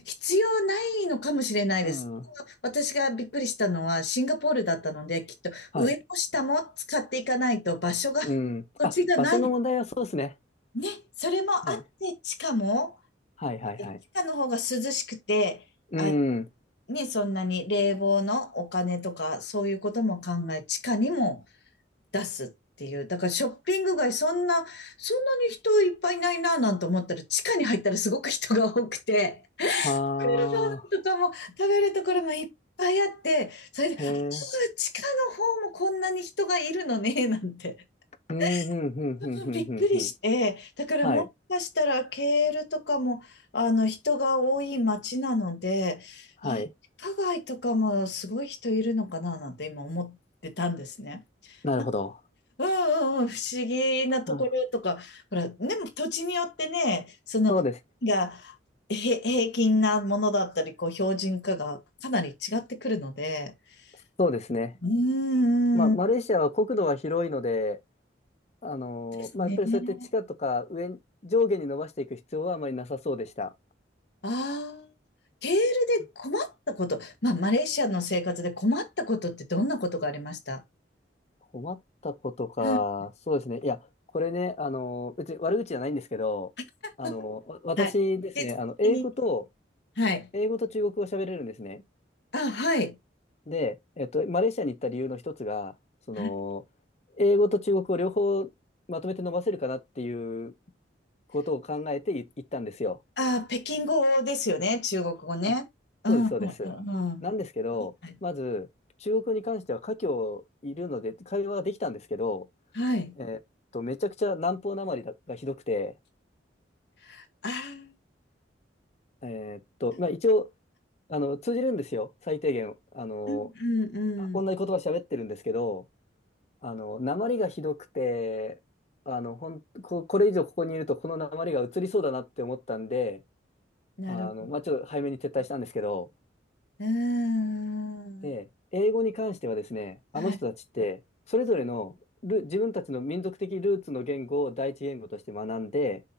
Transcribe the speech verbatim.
必要ないのかもしれないです。うん。私がびっくりしたのはシンガポールだったので、きっとはい。上も下も使っていかないと場所が、うん。土あ、場地がない。所の問題はそうですね。ね、それもあっはい。て、地下も、はいはいはい。地下の方が涼しくて、うあ、ん。ね、そんなに冷房のお金とか、そういうことも考え、地下にも出すっていう。だからショッピング街、そんな、そんなに人いっぱいいないな、なんて思ったら、地下に入ったらすごく人が多くて、クーラーはとかも食べるところもいっぱいあって、それで、あ、あ、あ、あ、へえ。地下の方もこんなに人がいるのね、なんて。うん、ふんふんふんふんびっくりふんふん。して、だからもしはい。かしたらケールとかも、あの、人が多い街なので、あ、地はい。下街とかもすごい人いるのかな、なんて今思ってたんですね。なるほど。うんうんうん、不思議なとこあ、ろとか、ほら、でも土地によってね、その、そうです。が、へ平均なものだったり、こう、標準化がかなり違ってくるので、そうですね。うまあ、ーん、マレーシアは国土が広いので、あの、まあ、やっぱりそうやって地ね。下とか上、上下に伸ばしていく必要はあまりなさそうでした。ああ、ケールで困ったこと、まあ、マレーシアの生活で困ったことってどんなことがありました？困ったことうん、か、そうですね。いや、これね、あの、別に悪口じゃないんですけど、あの、わはい。私ですね、別あの、英語に、と、はい。英語と中国語を喋れるんですね。あ、はい。で、えっと、マレーシアに行った理由の一つが、そはい。の、英語と中国語両方まとめて伸ばせるかなっていうことを考えてい行ったんですよ。あ、北京語ですよね、中国語あ、ね。うそうです、ん、うん、そうです。うん。うんなんですけど、はい。まず、中国語に関しては華僑いるので、会話ができたんですけど、はい。えっと、めちゃくちゃ南方なまりがひどくて、あえっと、まあ、一応、あの、通じるんですよ、最低限。あー、うん、の、うん、うん。同じ言葉喋ってるんですけど、あの、訛りがひどくて、あの、ほん、こ、これ以上ここにいると、この訛りが移りそうだなって思ったんで、あの、なるほど。まあ、ちょっと早めに撤退したんですけど、うーん。で、英語に関してはですね、あのはい。人たちって、それぞれのル、自分たちの民族的ルーツの言語を第一言語として学んで、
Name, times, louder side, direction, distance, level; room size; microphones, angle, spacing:
voice 1, 0.0-8.3 8.8-9.5 10.7-12.9 14.1-15.6 16.0-16.1 16.9-21.4 22.1-22.5 22.8-29.9 30.2-32.5 32.8-37.8 38.4-38.6 39.4-41.2 41.5-43.3 43.5-46.6 47.0-50.1 50.4-51.2 52.6-57.6 58.0-58.5 58.9-63.5 64.8-65.9 69.2-69.9 74.2-74.9 75.4-80.6 82.6-82.8 87.0-87.1 87.8-87.9 88.4-88.5 88.8-89.0 90.0-90.3 92.3-92.9 96.2-96.3 103.2-105.6 106.0-107.2 108.0-108.1 112.8-113.1 117.1-117.9 123.3-124.4 134.0-134.5 136.8-138.3 140.2-140.4, left 2 dB, 65° left, 1.6 m, -27 dB
voice 2, 1.8-2.2 5.7-5.9 8.2-8.9 9.2-10.3 11.6-11.8 13.4-14.0 15.9-16.5 29.8-30.8 34.0-34.5 38.3-40.1 41.0-41.3 46.4-46.7 51.6-52.2 54.3-54.4 57.5-57.7 64.2-64.7 65.7-67.8 68.6-71.0 71.2-73.5 81.5-81.8 82.0-83.8 84.1-86.5 87.0-89.4 90.3-91.8 93.5-95.7 96.1-96.6 97.2-98.5 98.9-100.5 101.3-102.3 102.5-103.0 105.4-105.5 106.1-106.7 107.2-107.9 108.2-108.7 109.0-112.5 113.2-113.4 113.7-115.9 119.2-120.5 121.1-123.5 124.2-125.8 126.6-128.5 129.1-133.2 134.1-136.1 138.2-138.5 138.7-141.0 141.3-142.0 142.2-146.0, left 2 dB, 35° left, 0.7 m, -29 dB
7.6 x 5.4 x 2.8 m
head